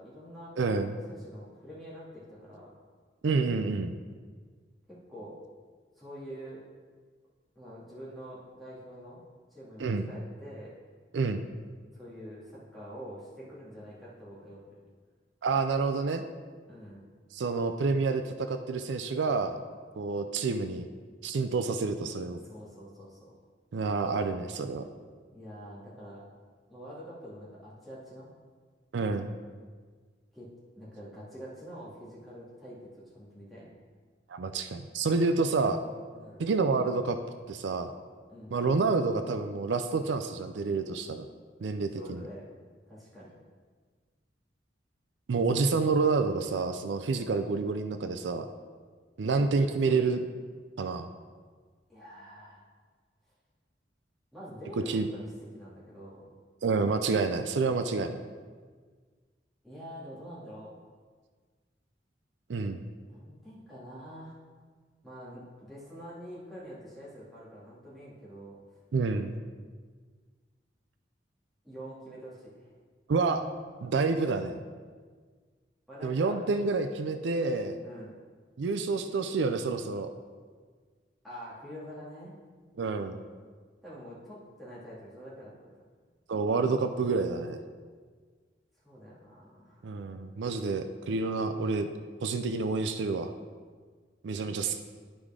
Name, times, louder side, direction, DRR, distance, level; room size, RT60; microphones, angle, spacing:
voice 1, 0.0-0.5 1.1-2.7 4.9-5.4 6.0-6.6 7.6-9.2 9.5-10.7 11.9-14.7 16.7-17.0 22.5-23.3 25.3-26.2 26.7-28.3 30.3-30.5 30.8-33.8 36.1-36.4 38.3-38.5 41.9-42.5 42.9-43.3 49.2-50.1 51.9-52.7 54.3-55.2 55.5-56.3 59.6-60.8 63.0-64.4 65.0-68.6 71.6-72.7 75.9-76.4 77.8-78.1 81.2-82.4 83.8-85.7 88.8-89.8 94.5-94.8, equal, ahead, -9 dB, 2.4 m, -46 dB
voice 2, 0.6-0.9 3.2-3.9 9.8-10.1 11.1-11.4 15.4-16.2 17.3-19.6 20.0-20.9 21.2-22.4 23.7-24.8 28.9-29.3 34.3-35.8 36.4-37.2 37.5-37.9 38.5-41.3 41.6-42.2 45.3-48.5 49.2-50.2 50.8-51.1 54.9-55.1 56.6-58.2 62.5-62.8 68.9-69.3 73.1-73.5 73.8-74.6 76.0-77.8 78.6-80.1 82.8-83.2 86.3-87.6 89.8-91.9 92.2-93.3 94.2-94.8, right 4 dB, 75° right, 8 dB, 0.4 m, -28 dB
11.5 x 4.9 x 3.7 m, 1.5 s
head